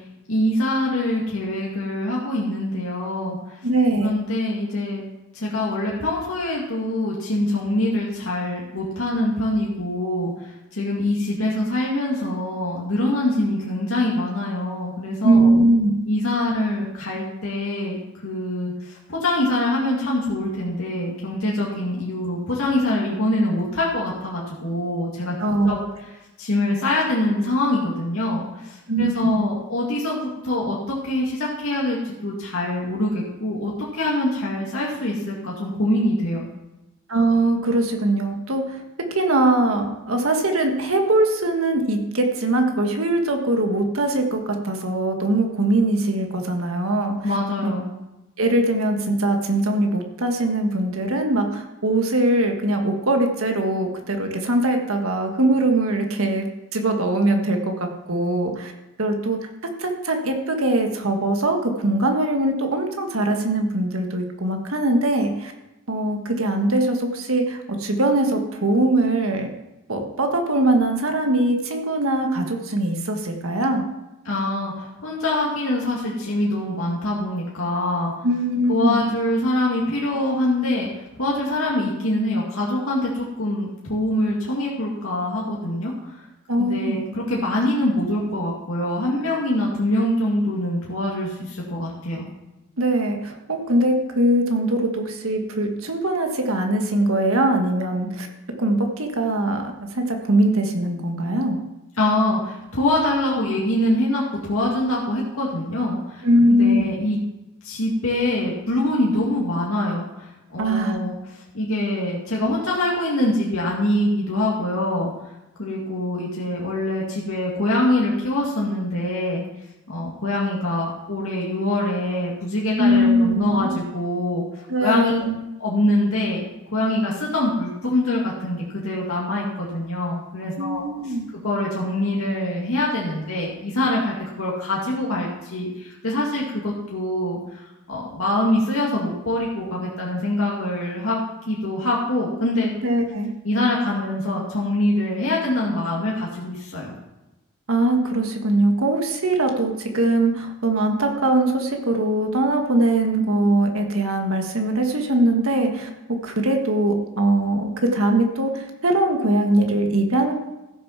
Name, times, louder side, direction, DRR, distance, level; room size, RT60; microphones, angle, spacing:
voice 1, 0.3-3.6 4.0-5.0 5.3-15.5 16.1-25.3 25.6-25.8 26.4-36.5 47.2-47.9 74.2-78.1 78.7-80.9 81.2-86.2 86.6-92.3 102.0-107.2 107.6-115.1 115.6-119.4 119.9-125.1 125.6-131.1 131.4-141.2 141.5-142.7 143.4-147.0, left 1 dB, 80° left, -4 dB, 2.2 m, -24 dB
voice 2, 3.6-4.2 15.2-15.9 25.4-25.8 28.9-29.5 37.1-38.8 39.1-47.2 48.4-56.5 56.7-58.7 59.0-59.4 59.8-65.5 65.9-69.5 69.9-73.8 78.2-79.0 86.5-87.0 92.8-98.3 98.6-101.6 106.2-106.8 110.6-111.0 122.8-123.8 124.7-125.4 130.6-131.3 142.8-143.3 147.7-155.9 156.2-160.3, right 1 dB, 80° right, 3 dB, 1.7 m, -21 dB
15.0 x 6.8 x 5.8 m, 0.98 s
head